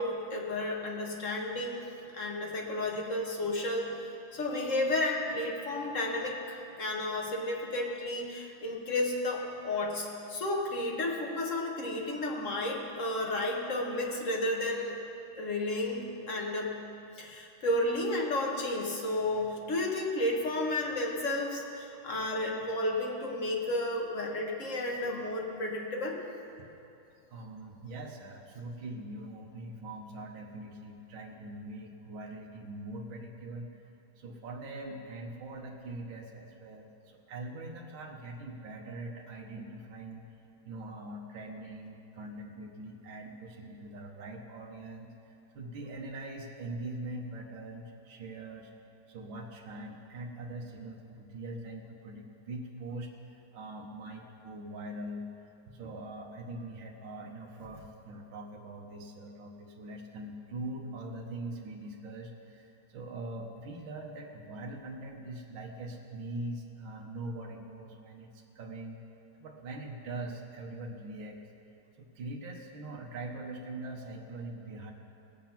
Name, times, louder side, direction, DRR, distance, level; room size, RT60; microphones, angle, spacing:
voice 1, 0.0-1.8 2.1-15.0 15.4-16.8 17.2-26.2, left 1 dB, 40° left, -1 dB, 1.8 m, -32 dB
voice 2, 27.3-33.9 34.2-40.2 40.6-48.7 49.1-55.3 55.7-69.0 69.4-71.4 72.0-74.9, right 2 dB, 70° right, 0 dB, 1.8 m, -42 dB
20.0 x 7.6 x 5.9 m, 2.7 s
omnidirectional pair, 2.2 m